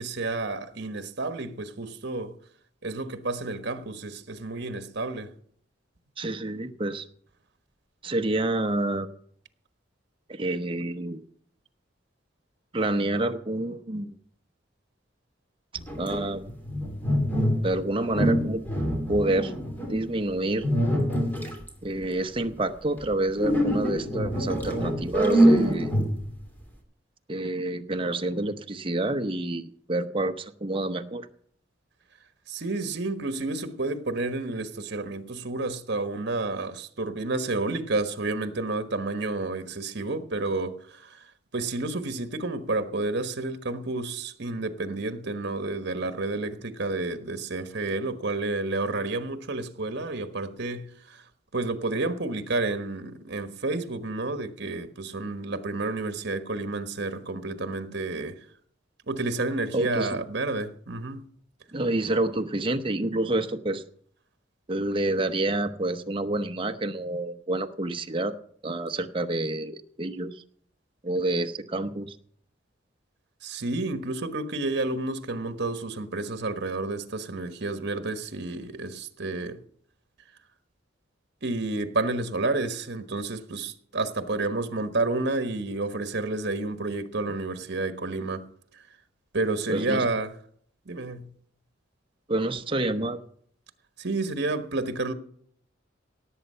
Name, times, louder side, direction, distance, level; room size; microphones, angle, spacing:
voice 1, 0.0-2.3 2.8-5.3 32.5-58.4 59.1-61.2 73.4-79.6 81.4-88.5 88.7-88.8 89.3-90.3 90.9-91.3 94.0-95.1, right 2 dB, 60° right, 1.3 m, -30 dB
voice 2, 6.2-7.0 8.0-9.1 10.3-11.2 12.7-14.1 16.0-16.5 17.6-18.6 19.1-19.5 19.9-20.7 21.8-25.9 27.3-31.3 59.7-60.1 61.7-63.8 64.7-68.3 68.6-70.3 71.0-72.2 89.7-90.0 92.3-93.2, right 2 dB, 30° right, 0.9 m, -28 dB
sound 1, 15.8-17.8 18.1-20.1 20.6-21.7 23.4-26.4, equal, 10° left, 2.5 m, -25 dB
17.5 x 8.0 x 5.6 m
head